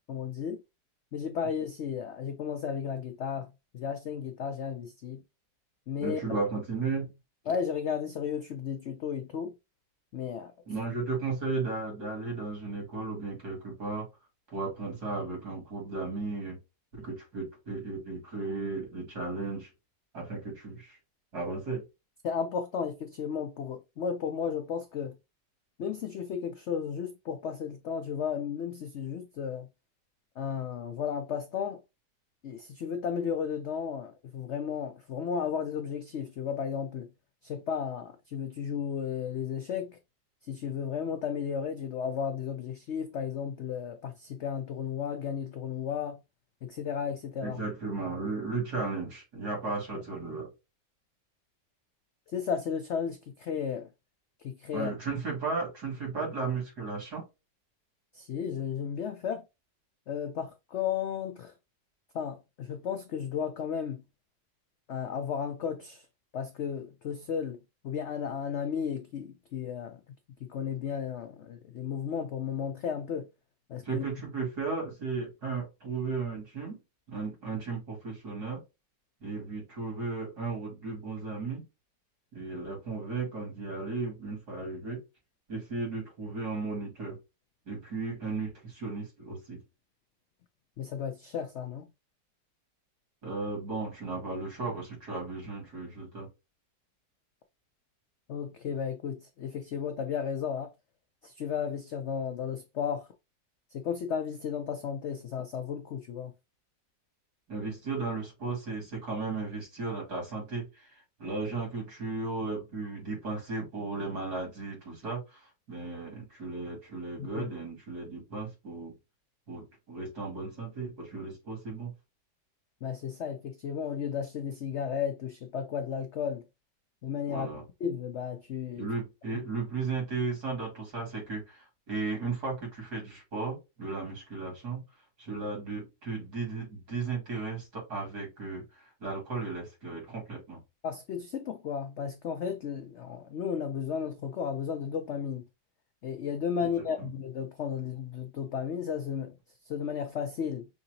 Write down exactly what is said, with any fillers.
comme on dit. Mais j'ai pas réussi. J'ai commencé avec la guitare. J'ai acheté une guitare, j'ai investi. Et Mais tu vas continuer. ouais, j'ai regardé sur YouTube des tutos et tout. Mais euh, je- Non, je te conseille d'a- d'aller dans une école ou bien quelque part pour apprendre ça avec un groupe d'amis et que tu peux et- et- et créer des challenges afin que tu puisses avancer. c'est important, effectivement, pour moi, pour moi, je pense que même si tu fais quelque chose juste pour passer le temps, tu vois, même si c'est juste euh, un, voilà, un passe-temps, et si tu veux t'améliorer dedans, euh, il faut vraiment, il faut vraiment avoir des objectifs. Tu vois, par exemple, je sais pas, tu veux, tu joues euh, les échecs. Si tu veux vraiment t'améliorer, tu dois avoir des objectifs. Par exemple, euh, participer à un tournoi, gagner le tournoi, et cetera, et cetera. Exactement, le, le challenge, il n'y a pas à sortir de là. C'est ça, c'est le challenge qui crée, qui crée. Ouais, tu ne fais pas, tu ne fais pas de la musculation? Si, je- j'aime bien faire. Euh, par contre, enfin, je pense que je dois quand même euh, avoir un coach parce que tout seul, ou bien un, un ami qui, qui, euh, qui qui connaît bien euh, les mouvements pour me montrer un peu. Parce Ce que, que tu peux faire, c'est un, trouver un gym, un, un gym professionnel, et puis trouver un ou deux bons amis et les convaincre d'y aller une fois arrivé. Essayer de trouver un moniteur et puis un nutritionniste aussi. mais ça doit être cher, ça, non? Euh, bon, tu n'as pas le choix parce que tu as besoin de résultats. Ok, bah écoute, effectivement, tu as bien raison, hein. Si tu vas investir dans, dans le sport, c'est comme si tu investis dans ta santé, ça, ça, ça vaut le coup, tu vois. Investir dans le sport, c'est, c'est quand même investir dans ta santé. L'argent que tu aurais pu dépenser pour les maladies, tout ça, mais tu les, tu les gardes et tu les dépenses pour, pour, pour rester en bonne santé. Parce que le sport, c'est bon. Bah c'est ça, effectivement, au lieu d'acheter des cigarettes ou je sais pas quoi, de l'alcool, de manière Voilà. active, bah Et tu, tu- le, et le plus intéressant dans tout ça, c'est que et une fois que tu fais du sport, de la musculation, cela de- te dé- désintéresse avec euh, l'alcool et la cigarette complètement. Parce que tu sais pourquoi? Parce qu'en fait, le- nous, on a besoin, notre corps a besoin de dopamine. Et il y a deux manières Exactement. de, de prendre de, de dopamine. Ça, c'est c'est de manière facile.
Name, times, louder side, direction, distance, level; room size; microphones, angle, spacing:
voice 1, 0.1-0.6 1.1-5.2 5.9-6.2 7.5-9.5 10.1-10.5 22.2-25.2 25.8-29.7 30.4-31.8 32.4-37.1 37.4-40.0 40.4-46.2 46.6-47.6 49.9-50.0 52.3-53.9 54.4-54.9 58.1-59.4 60.1-61.5 62.1-64.0 64.9-66.1 66.3-67.6 67.8-70.0 70.4-73.3 73.7-74.1 90.8-91.8 98.3-100.7 101.2-103.1 103.7-106.3 117.2-117.5 122.8-126.4 127.0-127.5 127.8-128.9 129.3-129.4 140.8-145.4 146.0-149.3 149.7-150.7, left 7 dB, 85° left, 0.6 m, -34 dB
voice 2, 6.0-7.1 10.7-14.1 14.5-16.6 16.9-19.7 20.1-21.0 21.3-21.8 47.4-50.5 54.7-57.3 73.8-76.8 77.1-78.6 79.2-81.6 82.3-85.0 85.5-87.2 87.7-89.6 93.2-96.3 107.5-110.9 111.2-115.2 115.7-118.9 119.5-121.9 127.3-127.6 128.8-134.8 135.2-138.6 139.0-140.6 146.6-146.7 147.0-147.1, right 4 dB, 65° right, 3.2 m, -35 dB
5.8 x 2.8 x 2.6 m
omnidirectional pair, 1.9 m